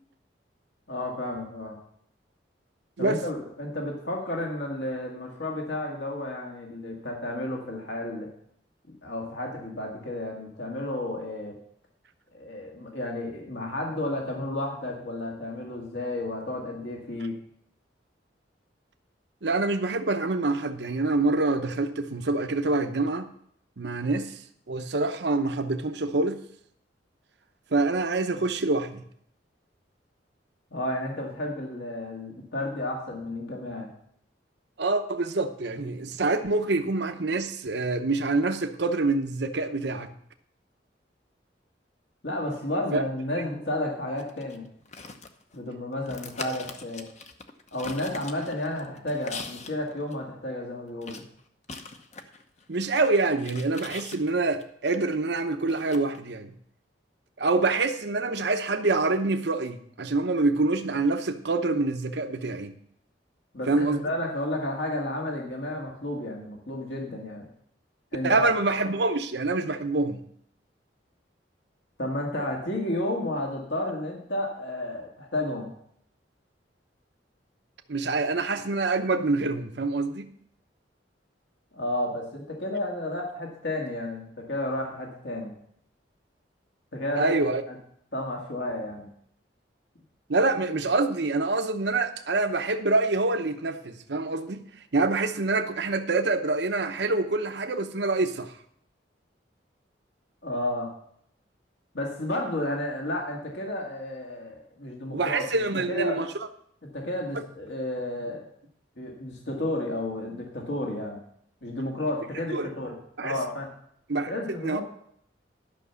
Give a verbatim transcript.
اه فاهمك اه. طب انت بس انت بتفكر ان ال- المشروع بتاعك ده هو يعني اللي انت هتعمله في الحال او في حياتك اللي بعد كده، يعني بتعمله آه، آه، يعني مع حد ولا هتعمله لوحدك ولا هتعمله ازاي وهتقعد قد ايه فيه؟ لا، انا مش بحب اتعامل مع حد. يعني انا مره دخلت في مسابقه كده تبع الجامعه مع ناس، والصراحه ما حبيتهمش خالص، فانا عايز اخش لوحدي. اه يعني انت بتحب ال- الفردي احسن من الجماعي. اه بالظبط، يعني ساعات ممكن يكون معاك ناس آه، مش على نفس القدر من الذكاء بتاعك. لا بس برضه الناس بتساعدك في حاجات تاني، بتبقى مثلا بتساعدك في، او الناس عامة يعني هتحتاجها، مسيرك يوم هتحتاجها زي ما بيقولوا. مش قوي يعني يعني انا بحس ان انا قادر ان انا اعمل كل حاجه لوحدي يعني. او بحس ان انا مش عايز حد يعارضني في رايي، عشان هما ما بيكونوش على نفس القدر من الذكاء بتاعي. بس فاهم خلي قصدي؟ بالك اقول لك على حاجة، العمل الجماعي مطلوب يعني مطلوب جدا يعني. انت لا، انا ما بحبهمش، يعني انا مش بحبهم. طب ما انت هتيجي يوم وهتضطر ان انت آه، تحتاجهم. مش عارف، انا حاسس ان انا اجمد من غيرهم. فاهم قصدي؟ اه بس انت كده يعني رايح في حتة تاني، يعني انت كده رايح في حتة تاني، انت كده داخل ايوه. طمع شوية يعني. لا لا، م- مش قصدي، انا اقصد ان انا انا بحب رايي هو اللي يتنفذ. فاهم قصدي؟ يعني انا بحس ان انا ك- احنا الثلاثه راينا حلو وكل حاجه، بس انا رايي الصح. اه بس برضو يعني لا انت كده آه، مش وبحس ديمقراطي، ان انت إن كده، المشروع. انت كده دست... آه، ديستاتوري او ديكتاتوري يعني، مش ديمقراطي، انت كده ديكتاتوري. ديكتاتوري. بحس اه ف... بحس ان افرض هو-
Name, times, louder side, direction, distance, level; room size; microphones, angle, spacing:
voice 1, 0.9-1.8 3.0-8.3 9.0-11.6 12.3-17.4 30.7-33.9 42.2-44.7 45.5-47.1 47.7-51.2 63.5-67.5 68.1-68.5 72.0-75.7 81.7-85.5 86.9-87.3 87.7-87.8 88.1-89.1 100.4-100.9 101.9-105.5 105.9-106.2 106.8-108.5 109.0-111.2 111.6-113.7 114.3-114.8, left 1 dB, 70° left, 2.0 m, -32 dB
voice 2, 19.4-23.3 23.8-24.3 24.7-26.4 27.7-29.0 34.8-40.1 42.9-43.0 52.7-56.5 57.4-62.8 63.7-64.1 68.2-70.2 77.9-80.3 87.2-87.6 90.3-94.6 94.9-98.5 105.1-106.3 112.5-112.7 113.2-113.4 114.1-114.8, right 3 dB, 65° right, 0.8 m, -26 dB
sound 1, 44.2-45.7 46.1-49.8 50.1-50.2 51.0-55.0 55.7-56.2, left 4 dB, 40° left, 0.9 m, -42 dB
11.5 x 6.0 x 7.0 m
head